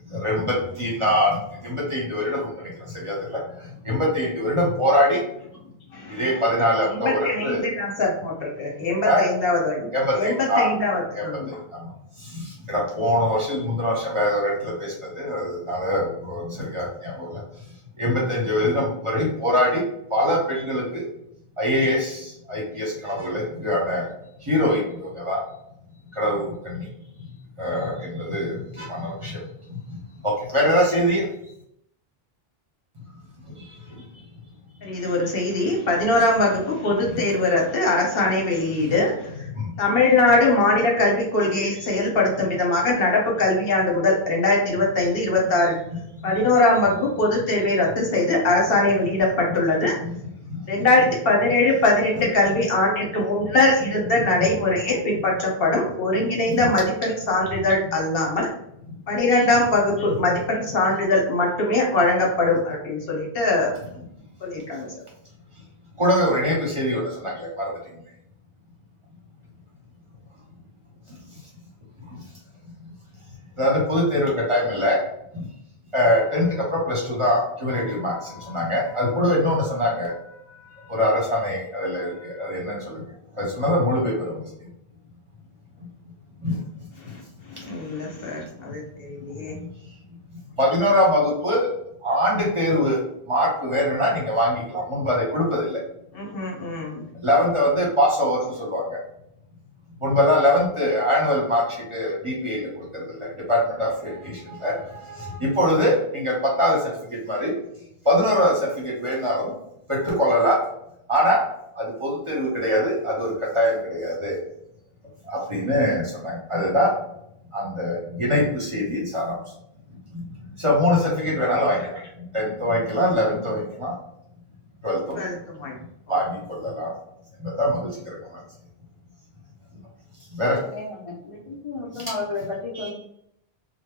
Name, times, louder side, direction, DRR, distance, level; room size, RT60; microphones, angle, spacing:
voice 1, 0.1-1.4 1.6-2.5 2.9-3.4 3.8-5.2 6.1-7.6 9.0-9.2 9.9-10.7 11.1-11.5 12.3-17.4 18.0-19.8 20.1-21.0 21.6-24.1 24.5-25.4 26.1-26.9 27.6-29.4 30.2-31.3 37.1-37.3 39.6-39.7 50.1-50.2 50.5-50.6 56.5-56.6 59.3-59.4 66.0-67.7 73.6-75.0 75.3-75.5 75.9-80.1 80.9-83.0 83.4-84.4 86.4-86.6 90.6-91.7 92.0-93.0 93.3-95.8 97.2-99.0 100.0-101.6 101.9-102.7 103.1-106.8 107.3-107.5 108.0-109.5 109.9-110.6 111.1-111.5 111.8-114.4 115.3-116.9 117.5-119.3 120.1-120.2 120.6-122.0 122.3-123.9 124.8-125.2 126.1-126.9 127.4-128.4 130.3-130.6 132.7-132.9, left 1 dB, 30° right, -4 dB, 0.9 m, -23 dB
voice 2, 5.9-6.4 6.9-9.9 10.2-11.5 34.8-39.5 39.8-45.7 46.2-49.9 50.7-58.5 59.1-63.7 64.4-64.9 87.1-87.2 87.5-89.5 96.1-97.1 125.2-125.3 125.6-125.8 126.1-126.2, left 2 dB, 70° left, -1 dB, 1.0 m, -21 dB
voice 3, 130.4-132.9, left 3 dB, 40° left, -4 dB, 0.6 m, -32 dB
3.1 x 2.1 x 3.3 m, 0.74 s
omnidirectional pair, 1.0 m